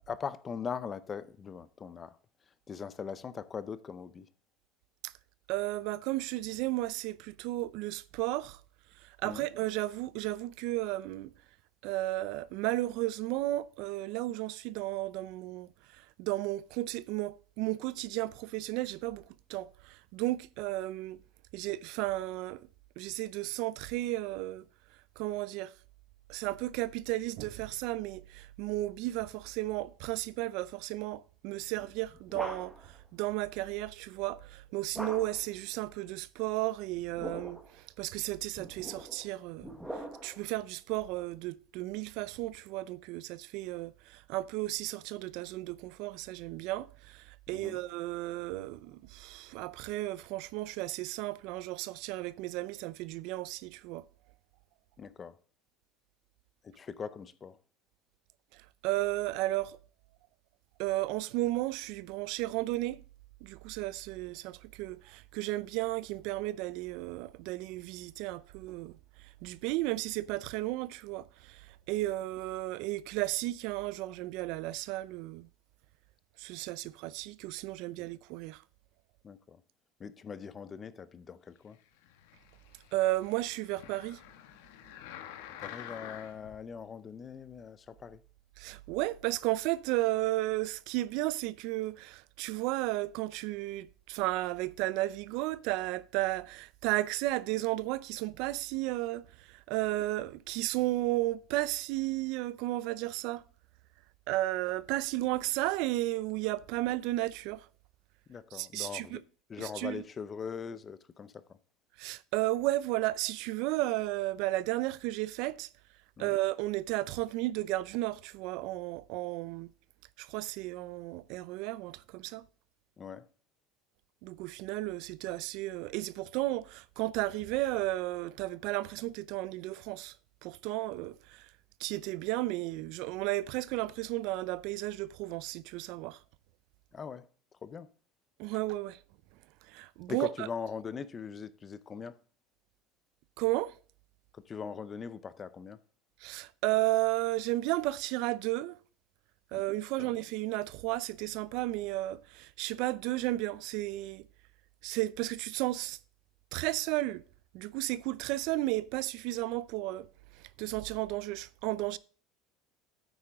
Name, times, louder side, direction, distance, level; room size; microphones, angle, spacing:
voice 1, 0.1-2.2 2.7-4.3 9.2-9.4 47.5-47.8 55.0-55.4 56.6-57.6 78.0-78.1 79.2-79.6 80.0-81.8 85.6-88.2 108.3-109.2 109.5-111.6 116.2-116.3 123.0-123.3 136.9-137.3 137.6-137.9 140.1-142.2 144.3-145.8 149.5-149.6 150.0-150.1, left 6 dB, 20° left, 0.6 m, -41 dB
voice 2, 5.5-8.6 9.0-11.3 11.8-21.2 21.5-22.7 23.0-24.6 25.2-25.7 26.3-54.0 58.5-59.8 60.8-63.0 63.4-75.5 76.4-78.6 82.9-84.2 88.6-103.4 104.3-107.7 108.5-109.2 109.6-110.0 112.0-115.7 116.2-119.7 120.2-122.4 124.2-130.1 130.4-131.5 131.8-136.2 138.4-139.0 139.6-140.5 143.4-143.8 146.2-148.8 149.5-154.3 154.8-156.0 156.5-157.2 157.5-160.1 160.3-162.0, right 18 dB, 55° right, 0.5 m, -34 dB
sound 1, 31.8-33.0 34.9-35.6 36.9-37.8 38.5-40.5, right 1 dB, 5° right, 1.2 m, -43 dB
sound 2, 82.0-86.6 87.2-87.3, left 11 dB, 80° left, 1.6 m, -48 dB
9.0 x 8.8 x 3.5 m
cardioid pair, 170°, 0 cm